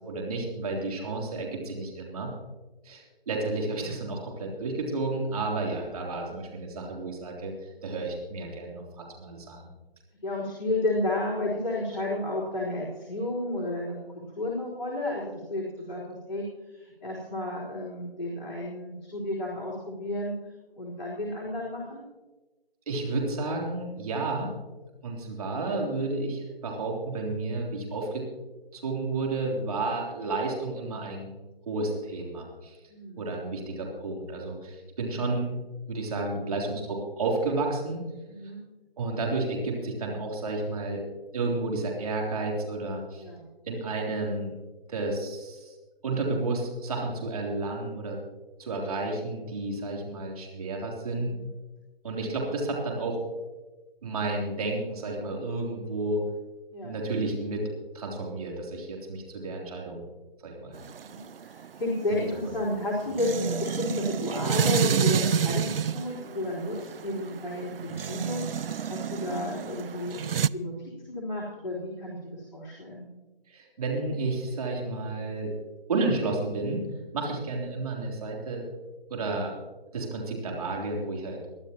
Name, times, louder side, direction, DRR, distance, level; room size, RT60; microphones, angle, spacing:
voice 1, 0.0-2.3 2.8-7.5 7.8-9.6 22.9-24.5 25.0-28.2 28.7-31.3 31.7-32.8 33.2-35.5 35.9-38.0 39.0-41.0 41.3-43.2 43.7-44.5 44.9-45.8 46.0-48.2 48.6-51.3 52.0-53.2 54.0-56.2 56.8-60.0 60.4-60.7 62.1-62.2 73.5-75.5 75.9-76.8 77.1-78.6 79.1-79.6 79.9-81.5, right 2 dB, 35° right, 0 dB, 3.5 m, -31 dB
voice 2, 10.2-20.3 20.8-22.0 32.9-33.3 38.3-38.6 43.2-43.4 51.1-51.5 56.7-56.9 61.0-70.7 71.0-73.1, left 1 dB, 45° left, -6 dB, 4.0 m, -32 dB
sound 1, 60.8-70.5, right 7 dB, 65° right, 0.4 m, -29 dB
22.0 x 12.0 x 3.0 m, 1.2 s
figure-of-eight pair, 160°, 30 cm